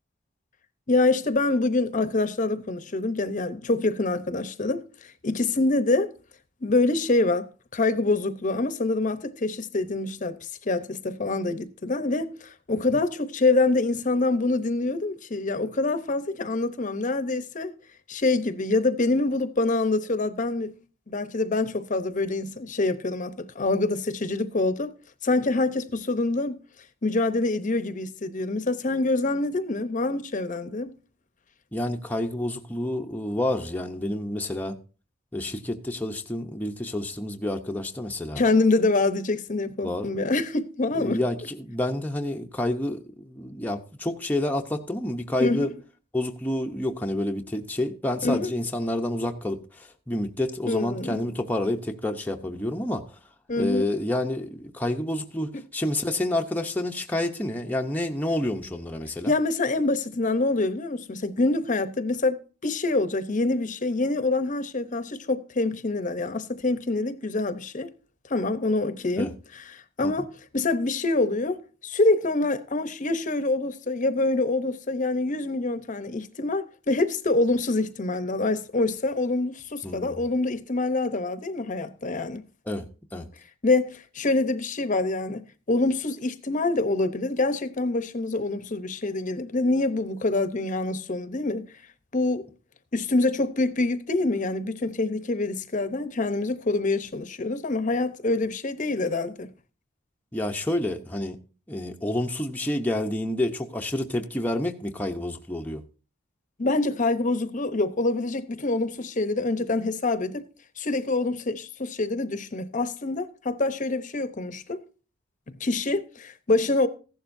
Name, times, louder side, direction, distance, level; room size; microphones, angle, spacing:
voice 1, 0.9-6.1 6.6-7.5 7.7-17.7 18.1-20.7 21.1-24.9 25.2-26.6 27.0-30.9 38.3-41.2 45.4-45.7 48.2-48.5 50.7-51.2 53.5-53.9 55.5-55.6 59.3-67.9 68.3-71.6 71.8-82.4 83.6-91.7 92.1-92.4 92.9-99.5 106.6-110.4 110.8-114.8 115.6-116.9, left 2 dB, 40° left, 0.8 m, -26 dB
voice 2, 31.7-34.8 35.3-38.4 39.8-40.1 41.0-45.7 46.1-53.0 53.6-59.3 69.2-69.3 70.0-70.1 79.8-80.2 82.7-82.9 83.1-83.3 100.3-101.4 101.7-105.8, left 1 dB, 10° left, 0.8 m, -29 dB
15.0 x 11.5 x 2.6 m
head